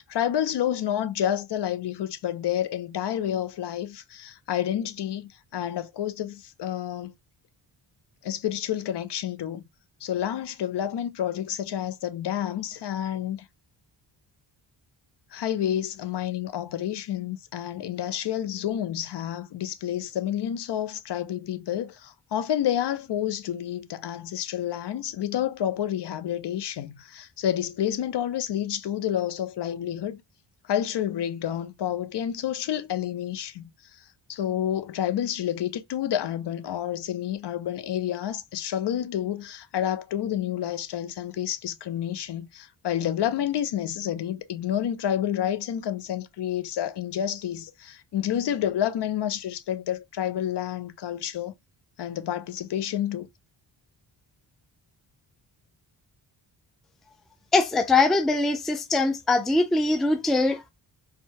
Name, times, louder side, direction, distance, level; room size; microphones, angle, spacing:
voice 1, 0.0-7.1 8.2-9.6 10.0-13.4 15.3-30.2 30.7-34.0 34.3-51.5 52.0-53.3, left 10 dB, 60° left, 0.5 m, -29 dB
voice 2, 57.5-60.7, left 3 dB, ahead, 0.4 m, -22 dB
2.7 x 2.2 x 2.7 m
cardioid pair, 75°, 48 cm